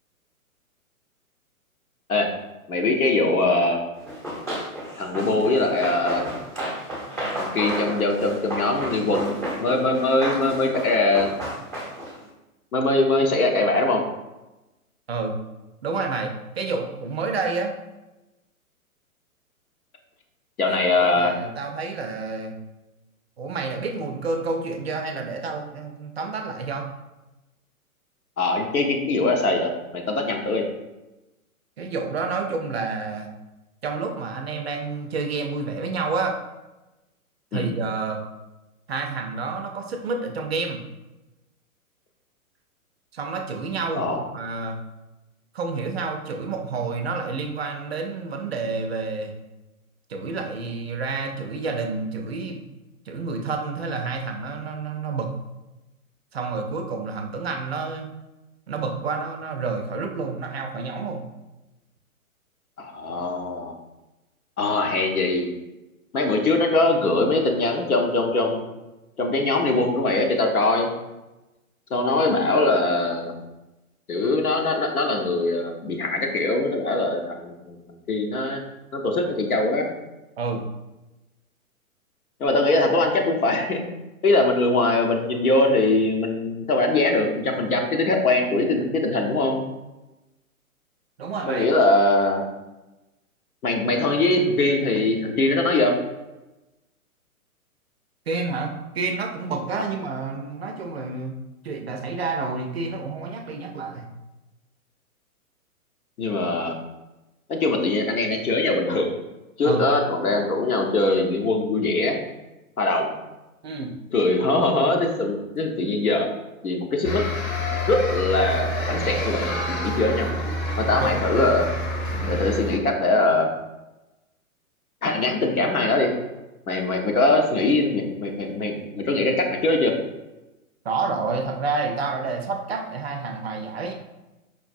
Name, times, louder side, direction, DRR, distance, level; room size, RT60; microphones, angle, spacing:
voice 1, 2.7-3.8 5.0-6.2 7.4-11.3 12.7-14.0 20.6-21.3 28.4-29.7 30.1-30.6 37.5-37.7 44.0-44.2 62.8-63.7 64.6-65.5 66.1-68.6 69.2-70.9 71.9-73.3 74.1-77.8 78.1-78.6 78.9-79.9 82.4-83.8 84.2-89.6 91.5-92.4 93.6-96.0 106.2-106.7 107.5-109.1 109.6-112.2 112.8-113.1 114.1-116.3 116.6-117.2 117.9-120.3 120.8-121.7 122.3-123.5 125.0-126.1 126.7-129.9, left 2 dB, 75° left, 2 dB, 0.8 m, -22 dB
Run, 4.1-12.2, equal, ahead, 0.5 m, -32 dB
voice 2, 15.8-17.7 20.7-22.6 23.4-26.9 31.8-33.3 33.8-36.4 37.5-38.2 38.9-40.8 43.1-44.1 44.3-44.8 45.5-49.3 50.1-52.6 53.1-55.3 56.3-58.1 58.7-61.3 80.4-80.7 91.2-91.7 98.3-101.4 101.6-104.1 109.6-109.8 113.6-114.0 121.0-121.1 130.8-133.9, right 4 dB, 45° right, 4 dB, 0.4 m, -29 dB
sound 1, 117.0-122.8, left 1 dB, 45° left, 0.8 m, -27 dB
4.7 x 2.5 x 2.6 m, 1.0 s
figure-of-eight pair, 120°, 43 cm